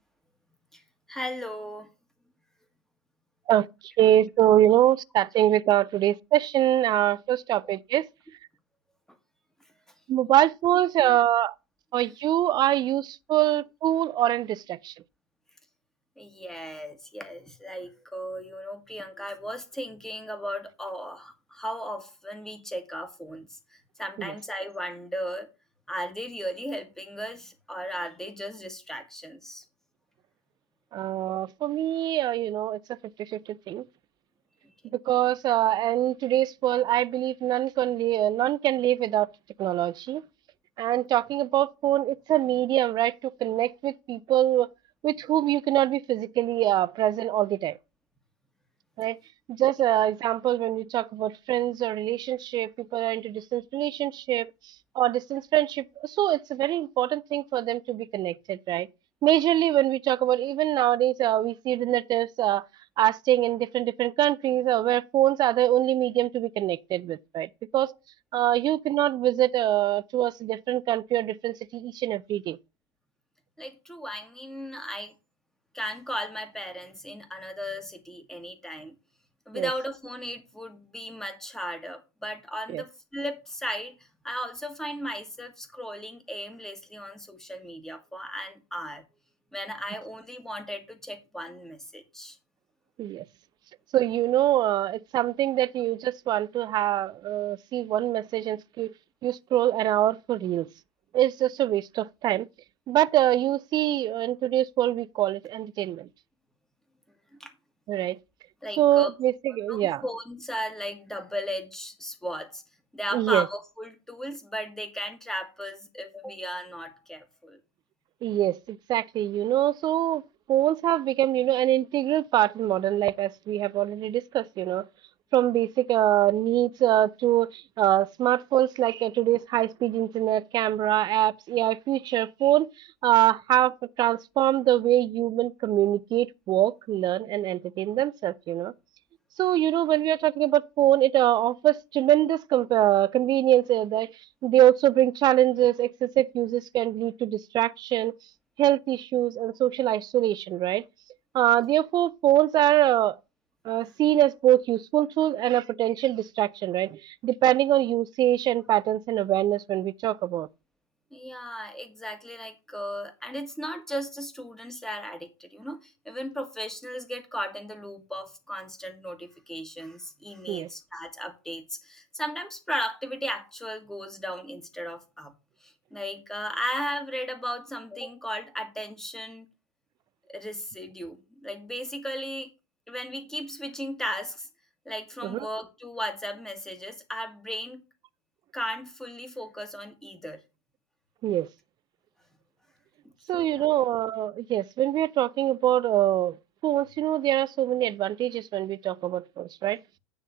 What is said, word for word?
Hello. Okay, so you know, starting with our today's session, our first topic is mobile phones uh, for you are useful tool or a distraction. Yes, yes. Like, uh, you know, Priyanka, I was thinking about uh, how often we check our phones. Sometimes Yes. I wonder, are they really helping us or are they just distractions? Uh, for me, uh, you know, it's a fifty-fifty thing Okay. because uh, in today's world, I believe none can live, none can live without technology. And talking about phone, it's a medium, right, to connect with people with whom you cannot be physically uh, present all the time. Right? Just uh, example, when we talk about friends or relationship, people are into distance relationship or distance friendship. So it's a very important thing for them to be connected, right? Majorly when we talk about even nowadays, uh, we see relatives uh, are staying in different different countries uh, where phones are the only medium to be connected with, right? Because uh, you cannot visit uh, to a different country or different city each and every day. Like, true. I mean, I can call my parents in another city anytime. Without Yes, a phone, it would be much harder. But on the yes. flip side, I also find myself scrolling aimlessly on social media for an hour when I only wanted to check one message. Yes. So, you know, uh, it's something that you just want to have, uh, see one message and sc you scroll an hour for reels. It's just a waste of time. But uh, you see, uh, in today's world, we call it entertainment, right? Like, uh, So, basically, you know, yeah. phones are like double-edged swords. They are Yes. powerful tools, but they can trap us if we are not careful. Yes, exactly. You know, so phones have become, you know, an integral part in modern life, as we have already discussed, you know, from basic uh, needs uh, to uh, smartphones like uh, today's high-speed internet, camera, apps, A I future. Phone uh, have transformed the way humans communicate, work, learn, and entertain themselves, you know. So, you know, when we are talking about phone, it uh, offers tremendous com uh, convenience uh, that they also bring challenges. Excessive uses can lead to distraction, health issues, and social isolation, right? Uh, therefore, phones are uh, uh, seen as both useful tool and a potential distraction, right? Depending on usage and patterns and awareness when we talk about. Yeah, exactly. Like, uh, and it's not just the students that are addicted, you know, even professionals get caught in the loop of constant notifications, emails, Yes. chats, updates. Sometimes productivity actual goes down instead of up. Like, uh, I have read about something called attention residue. Like, basically, when we keep switching tasks, like from Mm-hmm. work to WhatsApp messages, our brain can't fully focus on either. Yes. So, So, you yeah. know, uh, yes, when we are talking about uh, phones, you know, there are so many advantages when we talk about phones, right?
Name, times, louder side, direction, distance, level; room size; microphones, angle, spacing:
voice 1, 1.1-1.9 11.0-11.2 16.2-25.5 25.9-29.6 67.9-68.0 73.6-75.1 75.7-78.9 79.5-83.9 84.2-89.0 89.5-92.4 107.4-107.5 108.6-109.1 109.7-112.6 112.9-117.6 161.1-175.3 175.6-179.4 180.3-182.5 182.9-184.5 184.8-187.8 188.5-190.4 193.3-193.7, equal, 5° left, 1.7 m, -36 dB
voice 2, 4.0-8.1 10.1-11.5 11.9-14.9 24.2-24.3 30.9-32.8 33.2-33.8 34.9-39.3 39.6-40.2 40.8-44.7 45.0-47.7 49.0-49.2 49.5-54.5 55.0-58.9 59.2-62.6 63.0-67.9 68.3-72.6 79.5-79.7 82.7-82.8 93.0-93.2 93.9-98.9 99.2-100.7 101.1-102.5 102.9-106.1 107.9-108.2 108.8-110.0 113.1-113.5 118.2-120.2 120.5-124.9 125.3-138.7 139.4-144.1 144.4-148.2 148.6-150.8 151.3-153.2 153.6-160.5 170.5-170.7 185.2-185.5 191.2-191.5 193.3-196.4 196.6-199.8, right 13 dB, 30° right, 0.4 m, -24 dB
10.0 x 3.6 x 6.7 m
figure-of-eight pair, 85°, 14 cm